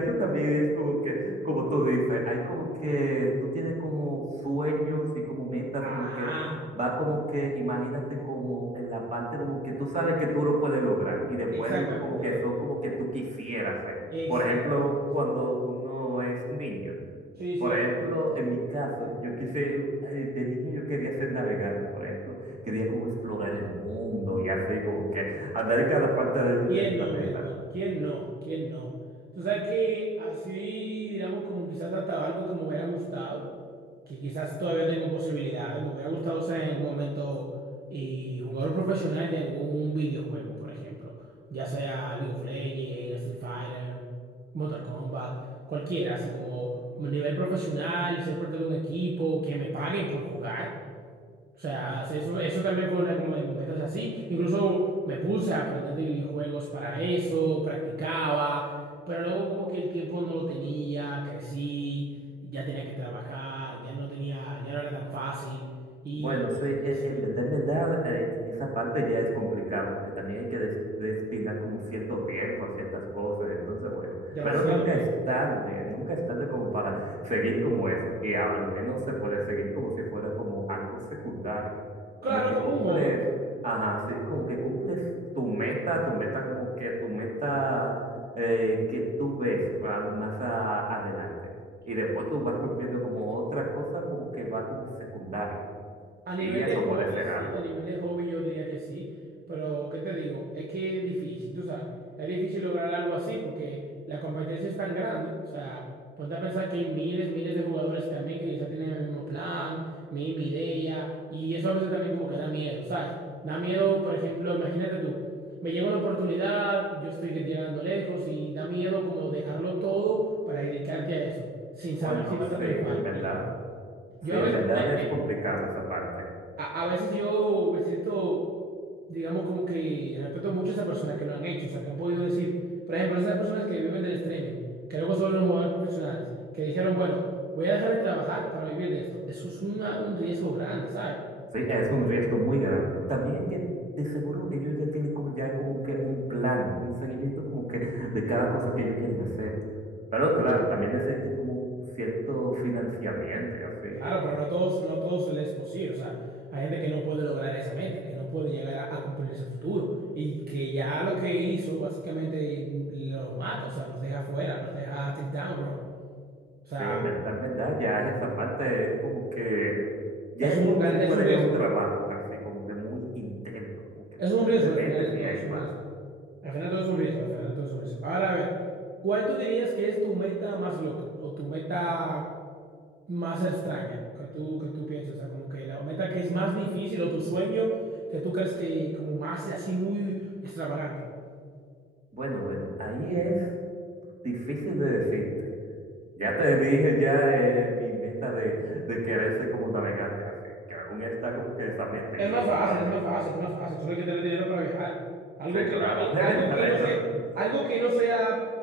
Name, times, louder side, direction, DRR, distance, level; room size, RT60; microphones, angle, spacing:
voice 1, 0.0-6.4 6.7-14.0 14.3-16.9 17.6-27.4 66.2-81.7 82.3-82.4 82.9-83.2 83.6-85.1 85.3-88.0 88.3-91.3 91.9-95.6 96.4-97.6 122.0-123.5 124.3-126.3 141.5-143.7 143.9-149.6 150.1-151.7 152.0-154.0 166.8-169.8 170.3-174.0 174.6-175.7 192.1-193.5 194.2-195.5 196.2-202.8 205.5-206.9, right 1 dB, 35° right, -2 dB, 2.7 m, -29 dB
voice 2, 5.8-6.5 11.5-12.3 14.1-14.8 17.4-18.1 26.7-28.9 29.4-33.5 34.1-37.5 37.9-41.1 41.5-44.0 44.5-45.4 45.7-50.7 51.6-58.8 59.1-62.2 62.4-65.7 66.0-66.4 74.3-74.8 82.2-83.1 96.3-99.1 99.5-101.9 102.2-105.9 106.2-109.9 110.1-113.2 113.4-115.2 115.6-121.5 121.8-123.4 124.2-125.0 126.6-128.5 129.1-132.6 132.9-134.6 134.9-136.3 136.5-137.3 137.5-141.2 153.9-156.2 156.5-165.8 166.7-167.0 170.4-171.4 174.2-175.7 176.4-178.6 179.0-182.3 183.1-187.8 188.1-191.1 202.2-205.0 205.4-207.0 207.3-208.4, right 2 dB, 50° right, -3 dB, 1.4 m, -30 dB
12.5 x 4.9 x 5.4 m, 2.1 s
cardioid pair, 90°, 20 cm